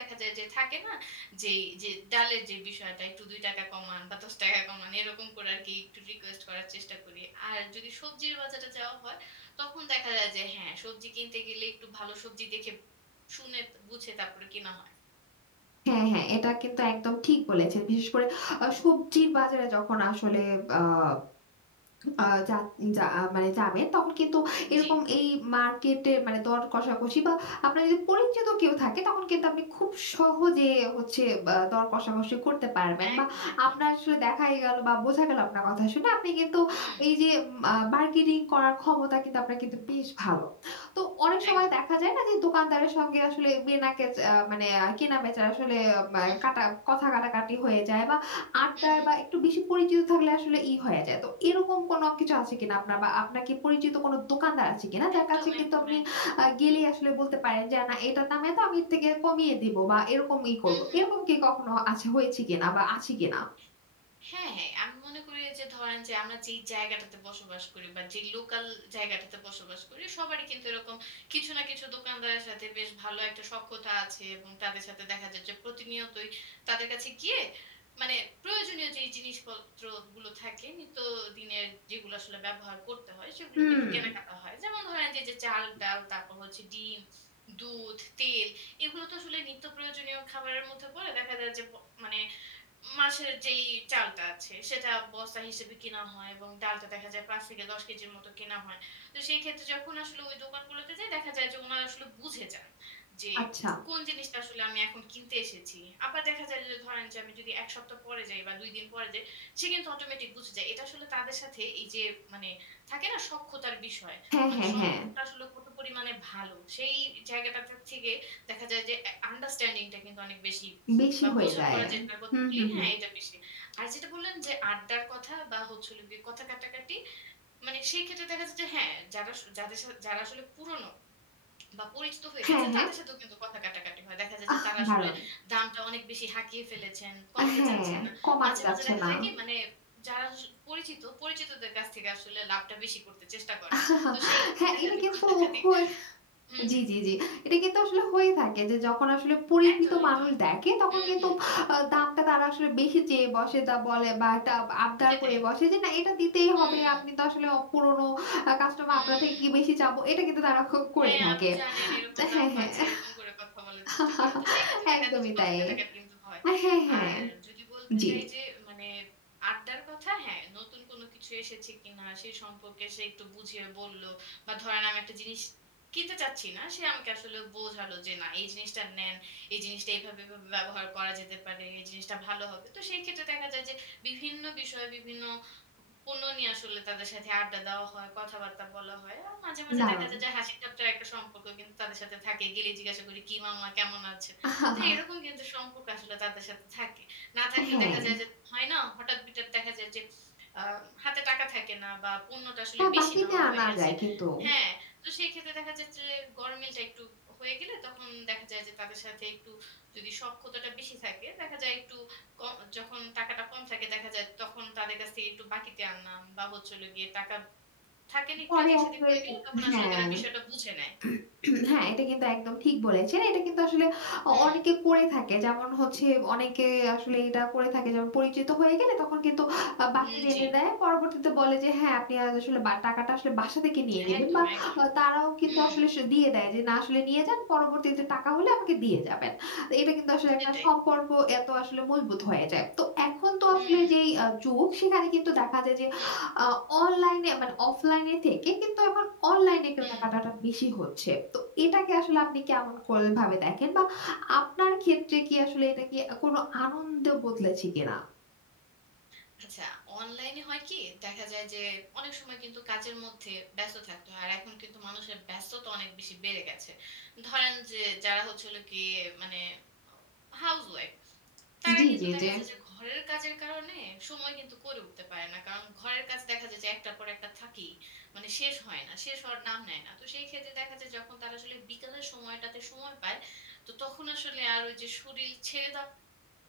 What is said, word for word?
দেখা যায় যে থাকে না? যেই যে ডালের যে বিষয়টা একটু দুই টাকা কমান বা দশ টাকা কমান এরকম করে আরকি একটু রিকোয়েস্ট করার চেষ্টা করি। আর যদি সবজির বাজারে যাওয়া হয় তখন দেখা যায় যে হ্যাঁ, সবজি কিনতে গেলে একটু ভালো সবজি দেখে শুনে বুঝে তারপরে কেনা হয়। হ্যাঁ, হ্যাঁ, এটা কিন্তু একদম ঠিক বলেছেন। বিশেষ করে আ সবজির বাজারে যখন আসলে আ আ যা যা আ মানে যাবেন তখন কিন্তু জি, এরকম এই মার্কেটে মানে দর কষাকষি বা আপনার যদি পরিচিত কেউ থাকে তখন কিন্তু আপনি খুব সহজে হচ্ছে বা দর কষাকষি করতে পারবেন বা একদম, একদম। আপনার আসলে দেখাই গেল বা বোঝা গেল আপনার কথা শুনে আপনি কিন্তু হুম, এই যে আ বার্গেনিং করার ক্ষমতা কিন্তু আপনার কিন্তু বেশ ভালো। তো অনেক সময় একদম। দেখা যায় না যে দোকানদারের সঙ্গে আসলে বেনাকেচ আ মানে আ কেনা-বেচার আসলে মা হু, হু, কাটা কথা কাটাকাটি হয়ে যায় বা হু, আড্ডায় হু। বা একটু বেশি পরিচিত থাকলে আসলে ই হয়ে যায়। তো এরকম কোনো কিছু আছে কিনা আপনার বা আপনার কি পরিচিত কোনো দোকানদার আছে কিনা? যার একদম, কাছে কিন্তু একদম, আপনি একদম। আ গেলেই আসলে বলতে পারেন যে, "না এটার দাম এত আমি এর থেকে কমিয়ে দিব বা এরকম ই হু, করব।" হু। এরকম কি কখনো আছে হয়েছে কিনা বা আছে কিনা? হ্যাঁ, হ্যাঁ। আমি মনে করি যে ধরেন যে আমরা যেই জায়গাটাতে বসবাস করি বা যেই লোকাল জায়গাটাতে বসবাস করি সবারই কিন্তু এরকম কিছু না কিছু দোকানদারের সাথে বেশ ভালো একটা সখ্যতা আছে এবং তাদের সাথে দেখা যায় যে প্রতিনিয়তই তাদের কাছে গিয়ে মানে প্রয়োজনীয় যেই জিনিসপত্র গুলো থাকে নিত্যদিনের যেগুলো আসলে ব্যবহার করতে হয় সেগুলো কিন্তু হুম, কেনাকাটা হয়। যেমন ধরেন যে, যে চাল, ডাল, তারপর হচ্ছে ডিম, দুধ, তেল এগুলো তো আসলে নিত্য প্রয়োজনীয় খাবারের মধ্যে পড়ে। দেখা যায় যে ব মানে মাসের যেই চালটা আছে সেটা বস্তা হিসেবে কেনা হয় এবং ডালটা দেখা যায় পাঁচ থেকে দশ কেজির মতো কেনা হয়। তো সেই ক্ষেত্রে যখন আসলে ওই দোকানগুলোতে যাই দেখা যায় যে উনারা আসলে বুঝে যান যে আচ্ছা। কোন জিনিসটা আসলে আমি এখন কিনতে এসেছি। আবার দেখা যায় যে ধরেন যে আমি যদি এক সপ্তাহ পরে যাই বা দুই দিন পরে যাই সে কিন্তু অটোমেটিক বুঝে যায়। এটা আসলে তাদের সাথে এই যে মানে থাকে না সখ্যতার বিষয়। হ্যাঁ, মানে হ্যাঁ, হ্যাঁ। সম্পর্কটা আসলে কত পরিমাণে ভালো। সেই জায়গাটা থেকে দেখা যায় যে এ আন্ডারস্ট্যান্ডিং টা কিন্তু অনেক বেশি বেশি বা হয়ে যায়। বোঝাপড়া যেটার কথা হুম, বলি হুম, হুম। হ্যাঁ, এটা বেশি। আর যেটা বললেন যে আড্ডার কথা বা হচ্ছে হলো গিয়ে কথা কাটাকাটি, মানে সেই ক্ষেত্রে দেখা যাচ্ছে হ্যাঁ, যারা স যাদের সা যারা আসলে পুরনো বা পরিচিত হয়ে হ্যাঁ, গেছে হ্যাঁ। তাদের সাথেও কিন্তু কথা কাটাকাটি হয়। দেখা যায় যে আহ! তারা আসলে দারুণ। দামটা অনেক বেশি হাঁকিয়ে ফেলেছেন, কমাতে হ্যাঁ, চাচ্ছেন না। কমাতে মাঝে, মাঝে যাচ্ছে দেখা না। যায় কি মানে যারা আস পরিচিত, পরিচিতদের কাছ থেকে আসলে লাভটা বেশি করতে চেষ্টা করেন। তো সেই ক্ষেত্রে হ্যাঁ, দেখা এটা যায় কিন্তু কথা কাটি হয়ে হুম, জি, হুম। জি, জি। এটা কিন্তু আসলে হয়ে থাকে যে যখন আসলে পরিচিত একদম, মানুষ একদম। দেখে তখন হুম, কিন্তু হুম। আ দামটা তারা আসলে বেশি চেয়ে বসে তা বলে বা একটা আবদার করে সেটাই। বসে যে, "না এটা দিতেই হবে। হুম, আপনি তো আসলে অ পুরনো আ কাস্টমার আপনার থেকে হুম। কি বেশি চাবো?" এটা কিন্তু তারা খুব করে হ্যাঁ, আপনি থাকে। জানেন এরকম দাম হ্যাঁ, হ্যাঁ। বাড়ছে এরকম করে কথা বলার চেষ্টা করে। তো সেক্ষেত্রে দেখা যায় যে একদমই কথা তাই। কাটাকাটি কিন্তু হয়। হ্যাঁ, হ্যাঁ। আর যদি বলতে জি। চাই যে মানে আড্ডার কথা হ্যাঁ, নতুন কোনো কিছু এসেছে কিনা সেই সম্পর্কে সে একটু বুঝিয়ে বলল বা ধরেন আমি একটা জিনিস কিনতে চাচ্ছি না, সে আমাকে আসলে বোঝালো যে না এই জিনিসটা নেন, এই জিনিসটা এভাবে, এভাবে ব্যবহার করা যেতে পারে, এই জিনিসটা ভালো হবে। তো সেই ক্ষেত্রে দেখা যায় যে বিভিন্ন বিষয়ে বিভিন্ন পণ্য নিয়ে আসলে তাদের সাথে আড্ডা দেওয়া হয়, কথাবার্তা বলা হয়। আর মাঝে, মাঝে দেখা দারুণ। যায় যে হাসি ঠাট্টার একটা সম্পর্ক কিন্তু তাদের সাথে থাকে। গেলেই জিজ্ঞাসা করি, "কি মামা কেমন আছেন?" তো এরকম কিন্তু সম্পর্ক আসলে তাদের সাথে থাকে। না থাকলে দেখা হ্যাঁ। যায় যে হয় না? হঠাৎ বিঠাৎ দেখা যায় যে আ হাতে টাকা থাকে না বা পণ্যটা আসলে হ্যাঁ, বেশি বাকিতে নেওয়া হয়ে আনা গেছে। যায় কিন্তু। হ্যাঁ, তো সেই ক্ষেত্রে দেখা যায় যে গরমিলটা একটু হয়ে গেলে তখন দেখা যায় যে তাদের সাথে একটু যদি সখ্যতাটা বেশি থাকে, দেখা যায় একটু ক যখন টাকাটা কম থাকে দেখা যায় তখন তাদের কাছ থেকে একটু বাকিতে আনলাম বা হচ্ছে হলো গিয়ে টাকা থাকে না একটু পরে এদিক-সেদিক আসলে হয়ে গেলে তখন আসলে তারা হ্যাঁ। বিষয়টা বুঝে নেয়। হ্যাঁ, এটা কিন্তু একদম ঠিক বলেছেন। এটা কিন্তু আসলে অ হুম, অনেকে করে থাকে। যেমন হচ্ছে অনেকে আসলে এটা করে থাকে যেমন পরিচিত হয়ে গেলে তখন কিন্তু আ হুম, বাকির জি। এনে দেয়। পরবর্তীতে বলে যে হ্যাঁ, আপনি আ আসলে বা টাকাটা আসলে বাসা থেকে নিয়ে নিবেন একদম, বা একদম। আ তারাও কিন্তু হুম, আসলে স দিয়ে দেয় যে না আসলে নিয়ে যান, পরবর্তীতে টাকা হলে আমাকে দিয়ে যাবেন। তো এটা কিন্তু আসলে একটা সেটাই। সম্পর্ক এত আসলে মজবুত হয়ে যায়। তো এখন তো আসলে হুম, যেই আ যুগ সেখানে কিন্তু দেখা যায় যে হুম, আ অনলাইনে মানে অফলাইনে থেকে কিন্তু এখন অনলাইনে হুম। কেনাকাটাটা বেশি হচ্ছে। তো এটাকে আসলে আপনি কেমন করে ভাবে দেখেন? বা আপনার ক্ষেত্রে কি আসলে এটা কি আ কোনো আনন্দ বদলেছে কিনা? আচ্ছা, অনলাইনে হয় কি? দেখা যায় যে অনেক সময় কিন্তু কাজের মধ্যে ব্যস্ত থাকতে হয়। আর এখন কিন্তু মানুষের ব্যস্ততা অনেক বেশি বেড়ে গেছে। ধরেন যে যারা হচ্ছে হলো গিয়ে মানে হাউসওয়াইফ তারা জি, কিন্তু জি, জি। দেখা যায় যে ঘরের কাজের কারণে সময় কিন্তু করে উঠতে পারে না। কারণ ঘরের কাজ দেখা যায় যে একটার পর একটা থাকেই। মানে শেষ হয় না। শেষ হওয়ার নাম নেয় না। তো সেই ক্ষেত্রে দেখা যায় যখন তারা আসলে বিকালের সময়টাতে সময় পায়, তো তখন আসলে আর ওই যে শরীর ছেড়ে দেওয়া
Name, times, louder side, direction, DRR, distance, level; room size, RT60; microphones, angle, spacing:
voice 1, 0.0-12.8 13.3-14.8 24.6-25.0 33.0-33.8 36.7-37.0 41.4-41.6 46.3-46.5 48.8-49.1 55.1-56.0 60.7-61.1 64.2-103.5 103.8-115.5 115.8-120.7 121.2-127.3 127.6-130.9 131.7-133.3 133.6-133.7 134.0-139.7 140.0-143.0 143.3-144.4 144.7-146.0 146.5-146.8 149.6-150.3 150.9-151.3 155.1-155.4 156.5-157.0 158.9-159.5 161.0-165.1 165.9-169.0 169.4-175.5 175.9-185.6 186.1-207.1 207.4-217.4 218.1-220.9 224.3-224.6 230.0-230.5 234.0-234.8 235.5-235.8 240.4-240.7 243.5-243.9 246.0-246.2 249.8-250.1 259.1-269.6 269.9-270.0 270.3-271.1 271.6-285.8, right 2 dB, 30° right, 1 dB, 0.8 m, -37 dB
voice 2, 15.9-21.2 22.2-63.4 83.6-84.0 103.4-103.8 114.3-115.1 120.9-122.1 122.3-122.9 132.4-132.9 134.5-135.1 137.4-138.7 139.0-139.3 143.7-145.9 146.6-163.1 163.9-165.8 166.4-167.3 167.9-168.2 189.7-190.0 194.4-194.9 197.6-198.1 202.8-204.5 218.5-219.2 219.5-220.2 221.0-221.2 221.4-251.2 251.6-258.0 271.7-272.4, left 3 dB, 70° left, 3 dB, 0.7 m, -26 dB
4.4 x 2.2 x 2.6 m, 0.40 s
head